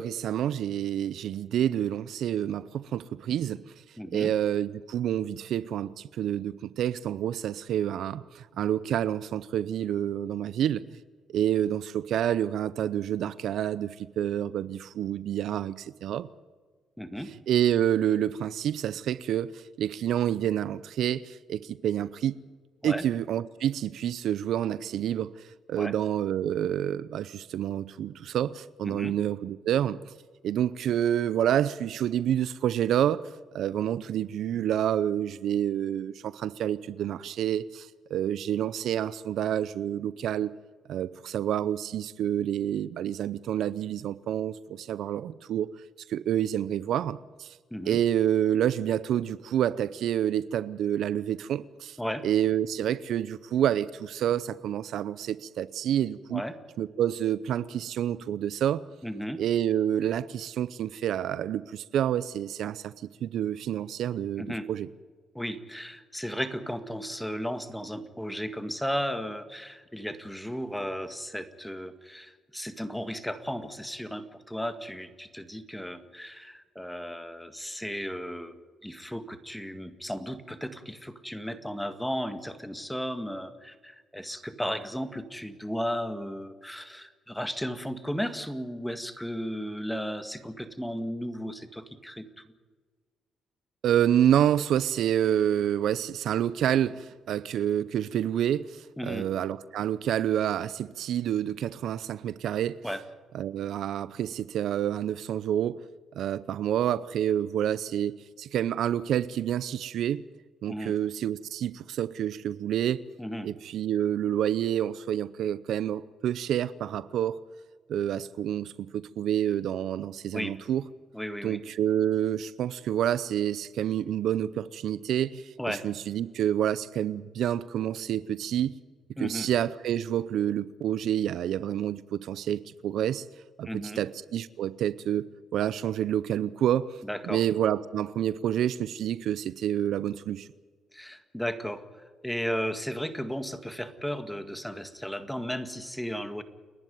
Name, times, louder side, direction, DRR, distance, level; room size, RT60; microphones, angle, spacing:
voice 1, 0.0-3.6 4.1-10.8 11.3-16.3 17.5-22.4 22.8-25.3 25.7-30.0 30.4-33.3 33.5-40.5 40.9-45.7 46.1-47.6 47.9-52.0 52.2-56.4 56.8-58.8 59.4-62.9 63.2-64.9 93.8-102.8 103.3-105.8 106.2-110.2 110.6-113.0 113.4-117.4 117.9-120.8 121.4-128.8 129.2-133.2 133.6-133.7 134.0-135.2 135.5-137.0 137.3-140.5, right 10 dB, 75° right, 17 dB, 0.6 m, -28 dB
voice 2, 4.0-4.3 17.0-17.3 22.8-23.1 25.8-25.9 28.8-29.2 47.7-48.0 52.0-52.3 56.3-56.6 59.0-59.4 64.4-64.7 65.3-78.5 78.8-92.4 99.0-99.3 102.8-103.0 110.7-111.0 113.2-113.5 120.3-120.6 121.1-121.6 125.6-125.9 129.2-129.5 133.6-134.0 137.0-137.4 140.9-141.8 142.2-146.4, equal, 5° left, 9 dB, 2.0 m, -35 dB
30.0 x 10.5 x 9.5 m, 1.4 s
cardioid pair, 90°, 0 cm